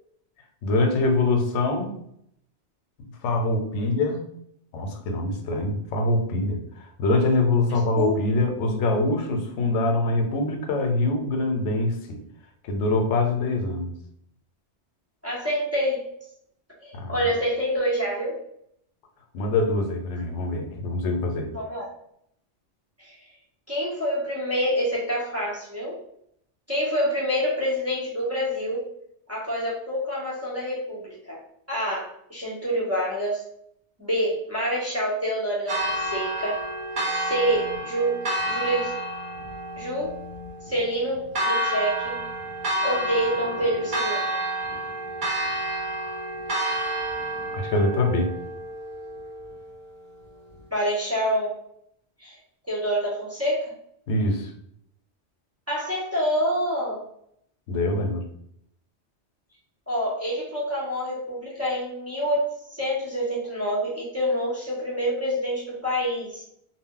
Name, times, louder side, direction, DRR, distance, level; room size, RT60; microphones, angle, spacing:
voice 1, 0.6-2.0 3.0-4.3 4.7-12.2 12.6-13.9 16.9-17.3 19.3-21.6 47.5-48.3 54.1-54.5 57.7-58.2, left 2 dB, 90° left, 3 dB, 0.9 m, -24 dB
voice 2, 15.2-16.0 16.8-18.3 21.5-21.9 23.0-23.1 23.7-26.0 26.7-28.8 29.3-31.4 31.7-33.4 34.0-36.6 37.2-38.9 39.8-40.1 40.7-42.2 42.8-44.3 50.7-51.5 52.2-52.4 52.7-53.7 55.7-57.0 59.9-62.4 62.7-66.4, equal, 15° right, -7 dB, 0.7 m, -27 dB
Church bell, 35.7-49.7, right 1 dB, 50° right, 0.7 m, -29 dB
2.2 x 2.0 x 3.6 m, 0.72 s
omnidirectional pair, 1.2 m